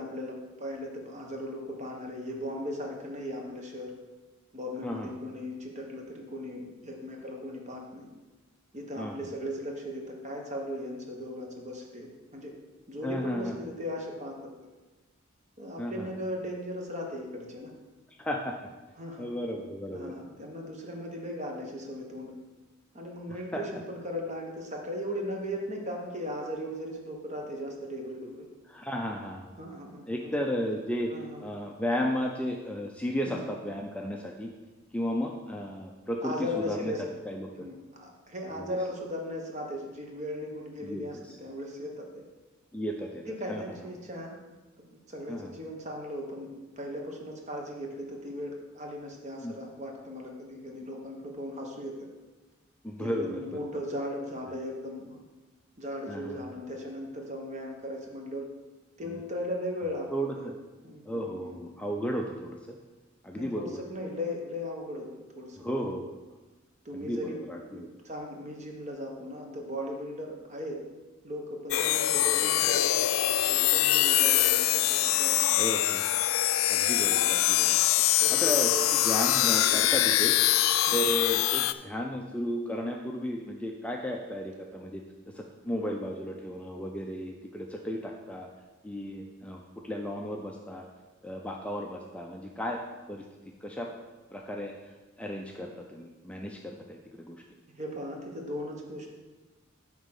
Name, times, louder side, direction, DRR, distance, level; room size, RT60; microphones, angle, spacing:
voice 1, 0.0-3.9 4.5-8.1 8.7-12.5 12.9-14.4 15.6-17.7 19.0-19.3 19.9-22.3 22.9-28.5 29.6-30.4 31.1-31.4 33.2-33.5 36.2-37.1 37.6-42.2 43.3-44.4 44.8-52.1 53.0-55.2 55.8-58.5 59.0-60.4 60.8-61.6 63.3-65.1 65.3-65.9 66.8-67.3 67.7-70.8 71.2-75.6 78.2-78.9 79.7-80.0 80.9-81.0 97.7-99.1, equal, 35° right, 1 dB, 1.2 m, -37 dB
voice 2, 9.0-9.3 13.0-13.6 15.8-16.1 18.2-18.7 19.2-20.1 23.3-23.6 28.7-29.5 30.1-31.1 31.4-34.5 34.9-36.9 37.3-37.7 38.5-38.8 40.8-41.4 42.7-43.6 45.3-45.5 49.4-49.5 52.8-53.6 56.1-56.4 59.1-59.2 60.1-60.5 61.1-62.8 63.2-63.8 65.6-66.1 66.9-67.9 75.6-76.0 76.7-77.8 78.3-78.7 79.0-80.3 80.9-85.0 85.3-88.5 88.8-90.8 91.2-92.8 93.1-93.2 93.6-93.9 94.3-94.7 95.2-97.4, equal, 5° left, 1 dB, 0.4 m, -34 dB
sound 1, 71.7-81.7, left 14 dB, 70° left, 0.3 m, -24 dB
Wind instrument woodwind instrument, 74.2-78.5, right 5 dB, 30° left, 1.2 m, -49 dB
9.1 x 3.7 x 6.4 m, 1.2 s
head